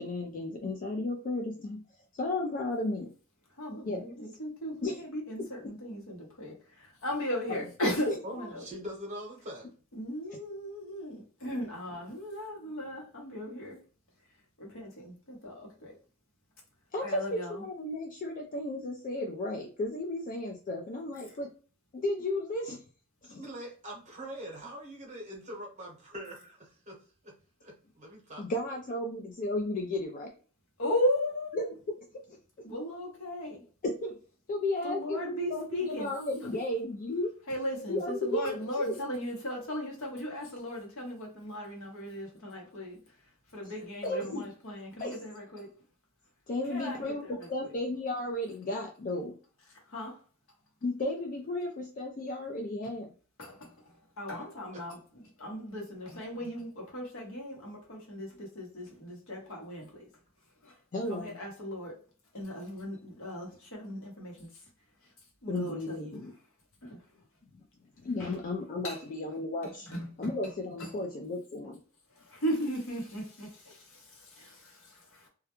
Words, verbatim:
shenanigans inside of your prayer this time. So I'm proud of me. Oh, yeah. You can't be inserting things into prayer. I'll be over here. She does it all the time. Mm-hmm. uh, I'll be over here repenting. That's all. Okay, great. I just be trying to make sure that things are said right, because he be saying stuff, and I'm like, but did you listen? Like, I'm praying. How are you going to interrupt my prayer? Let me talk. God told me to tell you to get it right. Oh, well, okay. You'll be asking. The Lord be speaking. Gave you. Hey, listen, since the Lord, the Lord telling you to tell, telling you stuff, would you ask the Lord to tell me what the lottery number is for tonight, please? For the big game that everyone is playing. Can I get that right quick? David be praying for stuff that he already got, though. Huh? David be praying for stuff he already had. Oh, I'm talking about. I'm listen. The same way you approach that game, I'm approaching this, this, this, this, this jackpot win, please. Hello. Go ahead, ask the Lord, and uh, uh, share them information. What the Lord tell you. Yeah, I'm, I'm, I'm about to be on the watch. I'm gonna go sit on the porch and look for him.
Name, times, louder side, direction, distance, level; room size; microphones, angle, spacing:
voice 1, 0.0-1.8 2.1-3.1 3.8-4.0 4.8-5.0 7.5-7.6 8.1-8.2 16.9-21.5 21.9-22.8 23.2-23.4 28.4-30.3 31.5-31.7 32.0-32.7 33.8-34.2 34.5-37.3 37.9-39.0 44.0-44.5 45.0-45.1 46.5-49.4 50.8-53.1 60.9-61.4 65.5-66.3 68.0-69.9 70.2-71.8, left 2 dB, 40° left, 0.3 m, -34 dB
voice 2, 3.6-8.7 9.9-13.8 14.6-16.0 17.0-17.6 30.8-31.6 32.6-33.6 34.8-36.1 36.4-36.5 37.5-45.7 46.6-47.7 49.7-50.2 53.4-55.0 55.4-60.1 60.6-60.8 61.1-62.0 62.3-64.7 65.0-65.1 65.4-66.2 66.8-67.0 68.2-68.3 68.8-69.0 69.6-70.5 70.8-70.9 72.1-75.3, equal, 70° left, 0.9 m, -37 dB
voice 3, 8.2-9.8 23.2-27.0 27.2-27.3 27.6-28.4, equal, 35° right, 0.9 m, -43 dB
2.3 x 2.1 x 2.9 m
head